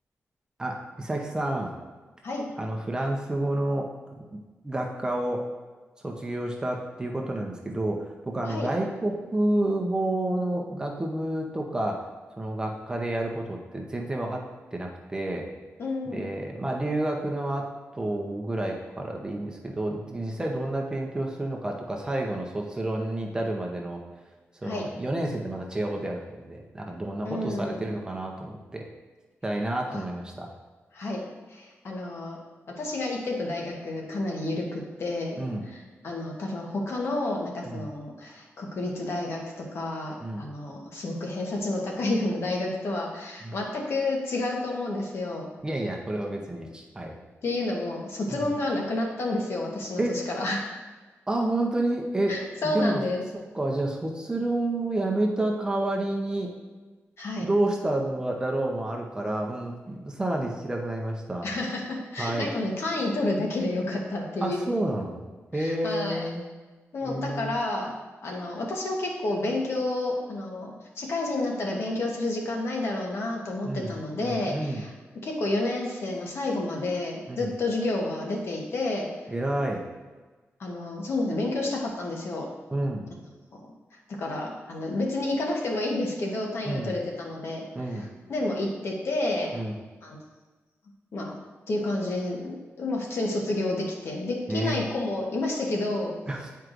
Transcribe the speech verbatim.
あ、美咲さん、はい。あの、フランス語の学科を卒業したっていうことなんですけど、僕、あの、はい。外国語の学部とか、その学科でやることって全然分かってなくて、うん。で、まあ、留学の後ぐらいからでいいんですけど、実際どんな勉強するのかとか、最後の卒論に至るまでの、そのはい。よねん生ってまた違うことやると思うんで、なんかどんなうことをされてるん。のかなと思って、聞きたいなと思いあ、ました。はい。あの、私が行ってた大学かなり緩くって、うん。あの、多分他の、なんかうん。その、国立大学とか、あうん。の、すごく偏差値の高いような大学とはうん。全く違うと思うんですよ。いやいや、これは別に。はい。っていうのも、卒論うん。がなくなったんですよ、私のえ、年から。あ、本当にえ、そうでも、なんです。そっか、じゃあ、卒論をやめた代わりに、はい。どうしたのだろうもあるから、うん、さらに聞きたくなりました。はい。なんかね、単位取るだけでよかったってあ、いう。そうなのへはい。え、でも、だかうん、ら、あの、私は結構勉強、あの、社会人になったら勉強する時間ないだろうなと思ってたうん、うん、ので、うん、結構よねん生の最後までずっうん。と授業は出ていて、偉い。あの、そうなんで勉強したかったんですよ。うん、あの、だから、あの、別に行かなくてもいいんですけど、単うん、位は取れてたので、うん、でも行ってて、うん。あの、まあ、っていう感じで、まあ普通に卒業できて、できないね子もいましたけど、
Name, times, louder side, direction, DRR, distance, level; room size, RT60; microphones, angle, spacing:
voice 1, 0.6-1.7 2.6-3.9 4.3-5.4 6.0-12.0 12.4-14.4 14.7-15.5 16.1-24.0 24.6-28.9 29.4-30.5 35.4-35.6 37.6-37.9 40.2-40.5 43.4-43.5 45.6-47.1 48.3-48.4 50.0-50.1 51.3-52.4 52.6-53.0 53.5-56.5 57.4-61.5 62.2-62.5 64.4-65.2 65.5-66.4 67.0-67.5 73.6-73.9 74.2-74.8 77.3-77.5 79.3-79.8 82.7-83.1 86.6-86.9 87.7-88.1 89.5-89.7 94.5-94.9 96.3-96.5, right 1 dB, 15° right, 0 dB, 0.7 m, -29 dB
voice 2, 15.8-16.3 24.6-24.9 27.2-27.8 29.9-30.0 30.9-31.2 31.5-32.4 32.8-35.4 35.6-45.5 47.4-50.6 52.3-53.2 57.2-57.5 61.4-64.7 65.5-66.3 66.9-67.9 68.2-74.9 75.2-79.1 80.6-82.5 84.2-87.6 87.9-89.5 90.0-90.2 91.1-91.4 91.7-96.1, left 2 dB, 60° left, -1 dB, 1.1 m, -30 dB
9.3 x 4.6 x 2.5 m, 1.3 s
wide cardioid pair, 165°, 5 cm